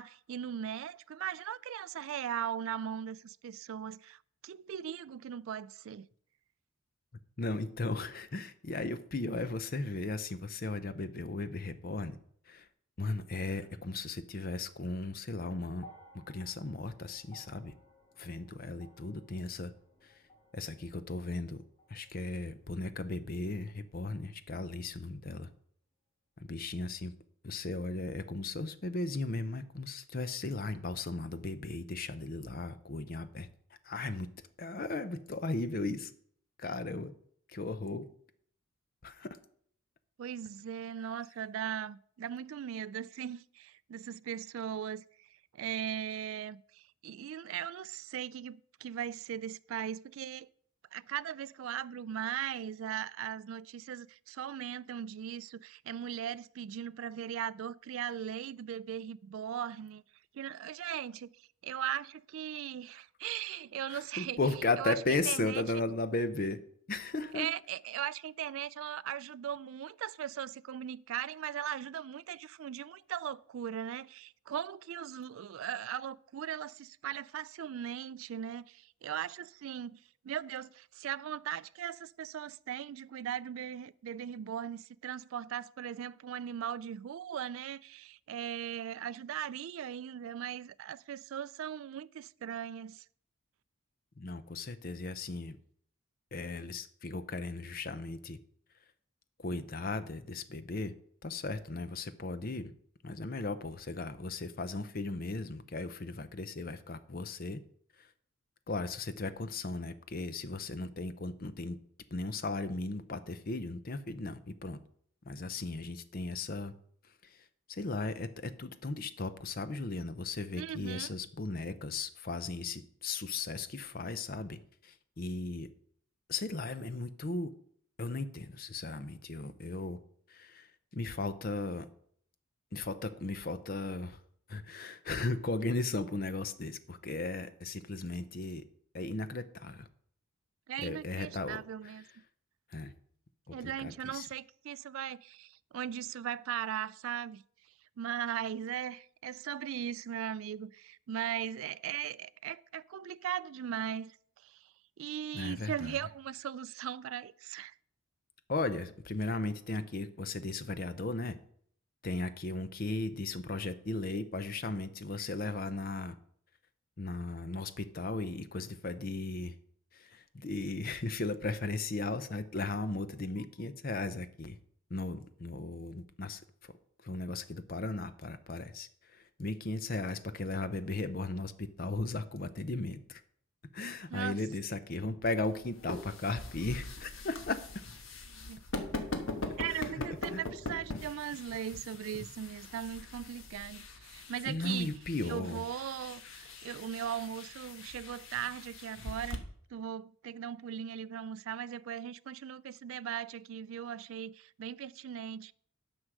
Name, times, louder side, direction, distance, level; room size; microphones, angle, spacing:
voice 1, 0.0-6.1 40.2-45.3 45.5-50.5 50.9-60.0 60.3-61.3 61.6-64.4 64.8-65.6 67.3-80.0 80.2-93.0 120.6-121.1 140.7-142.0 143.5-147.4 148.0-154.2 154.4-154.6 155.0-157.7 184.1-184.4 188.3-188.6 189.6-194.9 195.2-199.4 199.7-205.5, right 9 dB, 70° right, 0.3 m, -38 dB
voice 2, 7.4-12.2 12.5-12.7 13.0-15.8 16.3-17.7 18.2-19.7 20.0-20.1 20.5-21.6 21.9-25.5 26.5-27.1 27.4-33.5 33.8-34.3 34.6-36.1 36.6-37.1 37.5-38.1 39.0-39.4 63.9-66.6 66.9-67.5 94.2-95.6 96.3-98.4 99.4-100.9 101.2-102.7 103.0-107.6 108.0-108.1 108.7-111.8 112.1-114.8 115.2-116.7 117.2-117.4 117.7-125.7 126.3-127.5 128.0-130.0 130.3-130.7 130.9-131.9 132.7-134.2 134.5-138.6 138.9-139.9 140.8-141.9 142.7-142.9 143.5-144.3 155.3-156.0 158.5-161.4 162.0-166.1 167.0-169.5 169.9-174.6 174.9-176.7 177.0-183.2 183.7-187.7 189.7-190.0 190.3-190.4 194.5-195.6, left 3 dB, 45° left, 0.6 m, -36 dB
sound 1, 15.8-24.1 25.2-25.3, left 1 dB, 20° left, 2.2 m, -60 dB
sound 2, 185.4-199.4, left 2 dB, 70° left, 1.2 m, -42 dB
9.8 x 6.3 x 6.2 m
head